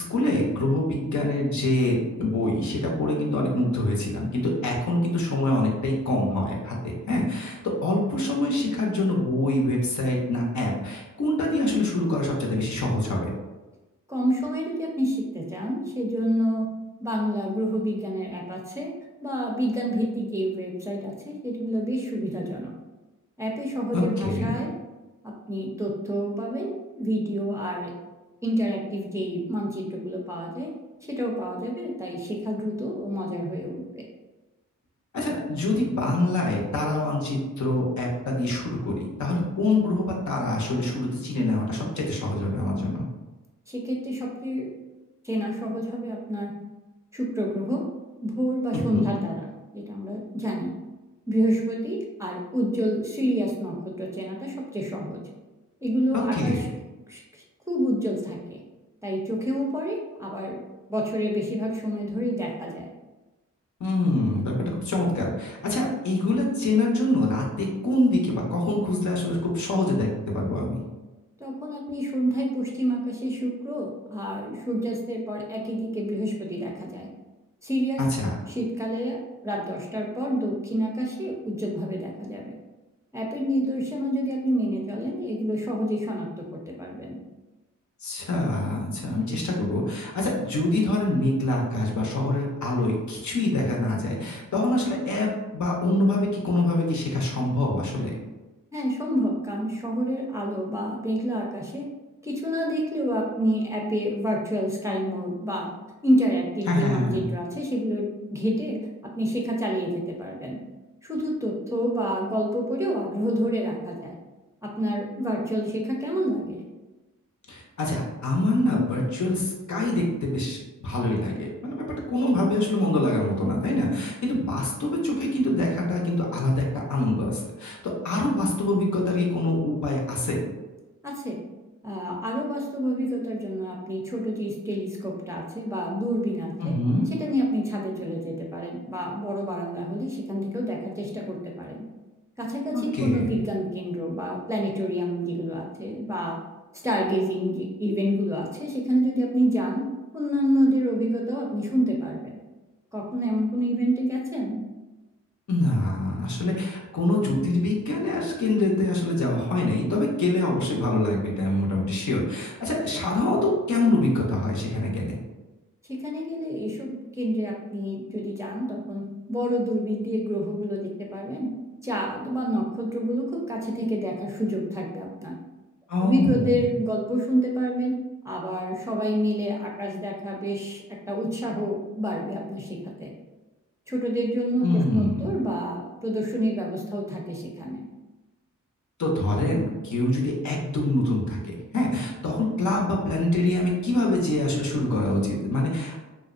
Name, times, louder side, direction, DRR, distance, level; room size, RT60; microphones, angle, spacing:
voice 1, 0.0-13.3 23.9-24.5 35.1-43.0 48.7-49.1 56.1-56.7 63.8-70.8 78.0-78.3 88.0-98.1 106.7-107.3 117.5-120.6 120.8-127.8 128.0-130.4 136.6-137.1 142.7-143.3 155.5-165.2 175.9-176.5 184.6-185.3 189.0-196.0, left 2 dB, 65° left, -1 dB, 0.6 m, -25 dB
voice 2, 14.1-16.7 17.0-18.9 19.2-22.7 23.4-24.7 25.2-27.9 28.4-30.7 31.1-34.1 43.7-44.7 45.2-46.5 47.1-47.8 48.2-49.5 49.7-50.7 51.3-55.2 55.8-56.7 57.1-58.6 59.0-60.6 60.9-62.9 71.4-77.1 77.6-78.0 78.5-79.2 79.4-82.6 83.1-87.2 98.7-101.9 102.2-105.7 106.0-110.6 111.0-114.2 114.6-116.6 131.0-131.4 131.8-136.7 137.2-141.8 142.4-146.4 146.8-149.8 150.1-152.4 152.9-154.6 165.9-171.5 171.8-175.4 176.0-178.0 178.2-183.1 183.9-187.8, equal, 10° right, -2 dB, 0.5 m, -28 dB
2.5 x 2.0 x 2.4 m, 1.1 s
cardioid pair, 55°, 32 cm